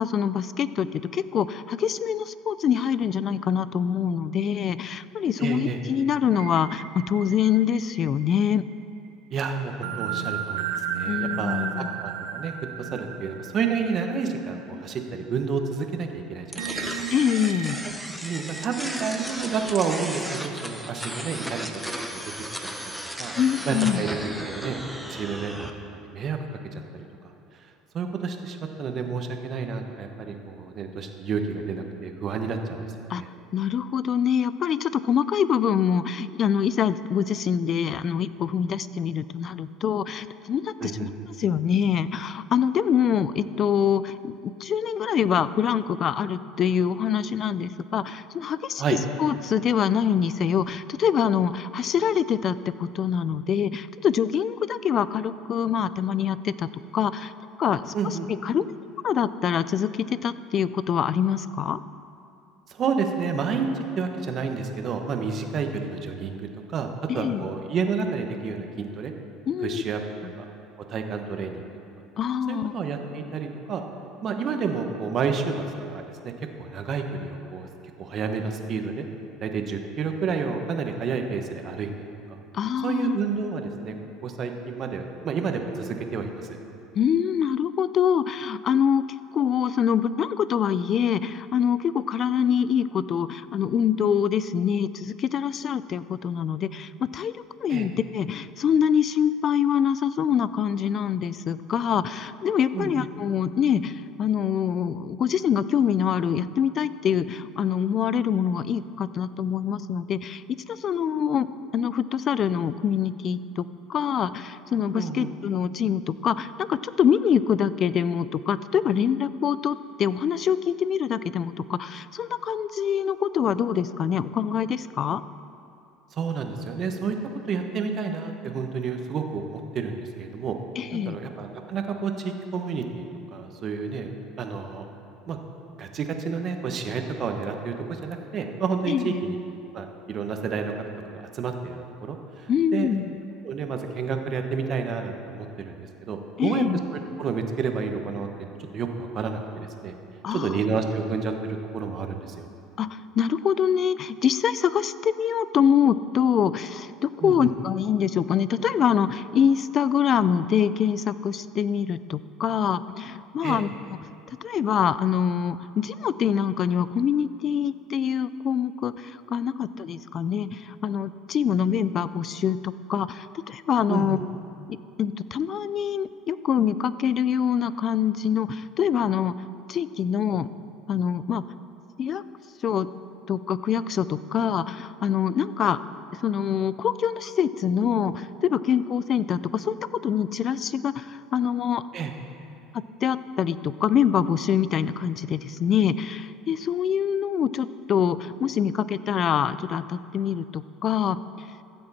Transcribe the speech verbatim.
そのバスケットっていうと結構激しめのスポーツに入るんじゃないかなと思うので、やっぱりそええの辺気にええ。なるのは、ま、当然ですよね。いや、もうほんとおっしゃる通りですうね。やっぱサッーん。カーとかね、フットサルっていうのも、それなりに長い時間こう走ったり、運動を続けなきゃいけないじゃないですか。ええええ。に、ま、多分大丈夫だとは思うんですけど、その足のね、痛みとかが出てきたりだとか、うんま、やっぱ体力的にね、チームメンバーとかに迷惑かけちゃったりとか、そういうことしてしまったので申し訳ないなとか、やっぱりこうね、どうして勇気が出なくて不安になっちゃうんですよあ、ね。なるほどね。やっぱりちょっと細かい部分も、あの、いざご自身で、あの、一歩踏み出してみるとなると、気になってしまいうんうん。ますよね。あの、でも、えっと、じゅうねんぐらいはブランクがあるっていうお話なんですが、その激しはい。いスポーツではないにせよ、例えば、あの、走られてたってことなので、ちょっとジョギングだけは軽く、まあ、たまにやってたとか、なんか少しうんうん。軽めのものだったら続けてたっていうことはありますか？そうですね、毎日ってわけじゃないんですけど、ま、短い距離のジョギングとか、あとはええ。こう、家の中でできるような筋トレ、うん。プッシュアップとか、こう体幹トレーニングとか、あそういうことをあ。やっていたりとか、ま、今でもこう毎週末とかですね、結構長い距離をこう、結構速めのスピードで、だいたいじゅっキロくらいをかなり速いペースで歩いたりとか、あそういう運あ。動はですね、ここ最近まで、ま、今でも続けてはいます。うーん、なるほど。あの、結構そのブランコとはいえ、あの、結構体にいいこと、あの、運動をですね、続けてらっしゃるっていうことなので、ま、体力ええ。面でそんなに心配はなさそうな感じなんですが、でもやっぱりあうんうん。の、ね、あの、ご自身が興味のある、やってみたいっていう、あの、思われるものがいいかなと思いますので、一度その、あの、フットサルのコミュニティとか、そのバスケッうんうん。トのチームとか、なんかちょっと見に行くだけでもとか、例えば連絡を取ってお話を聞いてみるだけでもとか、そんな感じのことはどうですかね？お考えですか？そうなんですよね。そういったことやってみたいなって本当にすごく思ってるんですけれども、えなんだろう、やっえ。ぱなかなかこう地域コミュニティとか、そういうね、あの、まあ、ガチガチのね、こう試合とかを狙っているところじゃなくて、ま、あ本当に地域に、ええ。まあ、いろんな世代の方とかが集まっているようなところうで、そういん。うところをね、まず見学からやってみたいななんて思ってるんですけど、えどうやってそういうとえ。ころを見つければいいのかなっていうのちょっとよくわからなくてですね、ちょっと二の足をああ。踏んじゃってるところもあるんですよ。あ、なるほどね。実際探してみようと思うと、どこうんうん。がいいんでしょうかね。例えば、あの、インスタグラムで検索してみるとか、まあ、あの、ええ。例えば、あの、ジモティーなんかにはコミュニティっていう項目がなかったですかね。あの、チームのメンバー募集とか、例えば、あの、うんうん。いえっと、たまによく見かけるような感じの、例えば、あの、地域の、あの、まあ、市役所とか区役所とか、あの、なんか、その、公共の施設の、例えば健康センターとか、そういったことにチラシが、あの、ええ。貼ってあったりとか、メンバー募集みたいな感じでですね、で、そういうのをちょっと、もし見かけたら、ちょっと当たってみるとか、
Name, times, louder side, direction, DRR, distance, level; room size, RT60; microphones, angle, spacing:
voice 1, 0.0-8.6 11.1-11.9 17.1-17.8 23.4-24.0 33.1-33.2 33.5-41.1 41.4-57.3 57.6-57.9 58.4-58.6 59.0-61.8 67.1-67.5 69.5-69.8 72.2-72.7 82.5-83.2 87.0-89.0 89.3-111.5 111.7-125.2 130.8-131.2 138.9-139.2 142.5-143.1 146.4-146.8 150.2-150.7 152.8-164.0 164.4-174.2 174.7-179.4 179.7-180.5 180.9-181.4 182.0-182.2 182.6-182.9 183.3-185.8 186.2-189.8 190.0-191.8 193.0-201.2, left 8 dB, 45° left, 16 dB, 0.4 m, -25 dB
voice 2, 5.4-5.8 9.3-17.1 17.8-17.9 18.2-21.9 22.6-22.7 23.2-23.3 23.6-24.2 24.4-24.8 25.1-25.7 26.0-26.4 26.9-27.0 27.5-27.7 27.9-32.9 33.1-33.3 40.8-41.1 48.8-49.0 57.9-58.3 62.7-63.7 64.0-66.9 67.1-69.1 69.6-70.0 70.4-70.5 70.9-71.6 72.5-73.8 74.2-75.6 75.9-76.3 76.6-77.7 78.0-79.0 79.4-81.9 82.3-82.4 82.8-83.9 84.2-86.5 97.7-97.9 102.7-103.1 115.0-115.3 126.1-127.1 127.5-130.6 130.9-133.0 133.3-134.8 135.3-135.4 135.8-139.4 139.7-140.7 141.1-142.9 143.4-146.6 146.9-149.9 150.3-152.5 157.2-157.5 163.4-163.7 173.9-174.2 191.9-192.1, right 5 dB, 45° right, 5 dB, 1.2 m, -30 dB
Clockwork Bells, 6.3-8.3 9.8-14.7 15.1-15.2 16.6-17.8, right 8 dB, 85° right, 0.5 m, -33 dB
sound 1, 16.5-25.7, equal, ahead, 0.9 m, -35 dB
15.0 x 7.7 x 4.3 m, 2.7 s
supercardioid pair, 95°, 0 cm